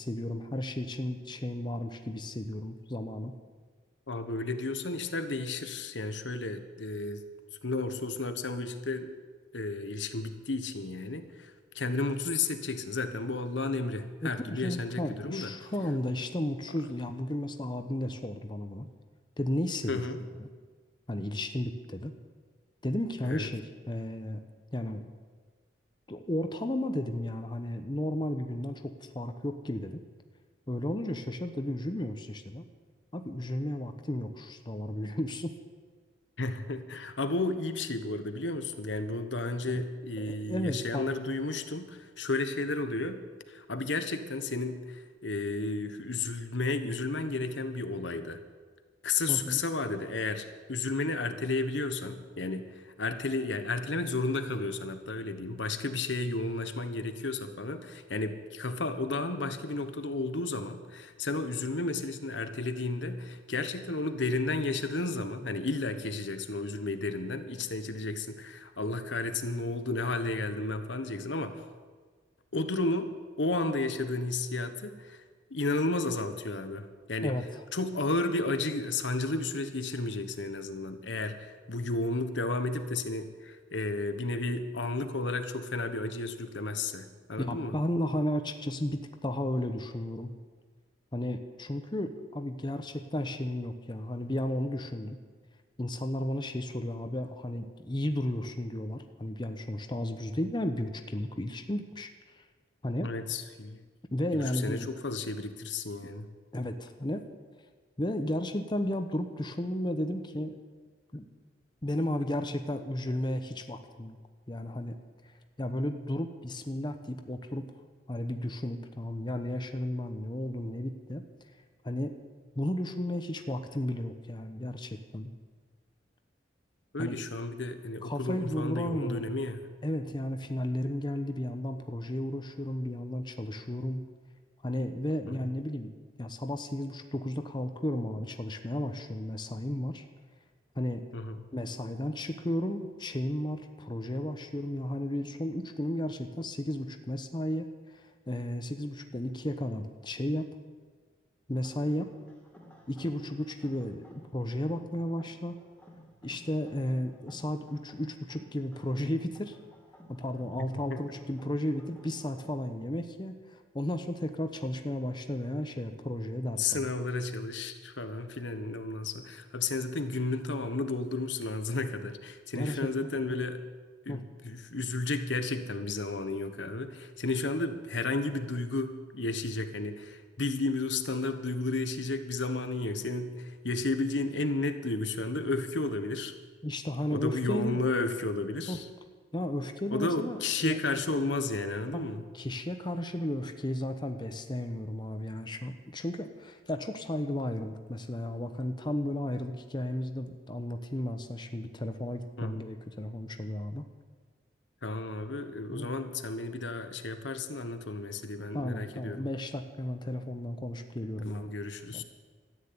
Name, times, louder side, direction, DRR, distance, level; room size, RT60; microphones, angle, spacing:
voice 1, 0.0-3.4 14.2-18.9 19.4-20.0 21.1-22.1 22.8-24.4 24.7-25.0 26.1-30.0 30.7-32.6 33.1-35.5 39.7-39.8 40.2-41.1 49.3-49.6 77.2-77.4 87.4-90.3 91.1-95.2 95.8-102.4 102.8-103.1 104.1-104.9 106.5-107.2 108.0-110.6 111.1-111.3 111.8-114.2 114.5-115.0 115.6-117.7 118.1-121.2 121.8-122.2 122.6-125.3 127.0-127.2 128.0-129.3 129.8-134.0 134.6-135.9 136.2-140.0 140.8-141.0 141.5-150.5 151.5-152.1 152.9-155.6 156.2-159.6 160.1-166.7 172.5-172.9 173.2-173.4 174.1-174.2 186.6-187.8 188.7-188.8 189.3-190.8 191.9-192.0 192.3-203.9 205.7-205.9 208.5-211.5 211.9-212.0, left 1 dB, 25° left, 7 dB, 0.9 m, -34 dB
voice 2, 4.1-7.2 7.6-9.1 9.5-15.7 19.9-20.2 23.2-23.5 36.4-43.2 43.5-48.4 49.0-71.6 72.5-73.1 73.4-75.2 75.5-77.4 77.7-87.8 103.0-103.8 104.3-106.3 126.9-129.6 135.3-135.5 141.1-141.4 160.6-161.0 166.6-173.6 174.0-186.3 187.1-188.9 189.9-192.2 202.4-202.7 204.8-209.3 211.2-212.0, left 3 dB, 90° left, 9 dB, 1.2 m, -32 dB
sound 1, 151.5-162.6, equal, 10° left, 2.4 m, -55 dB
13.5 x 9.1 x 9.8 m, 1.5 s
head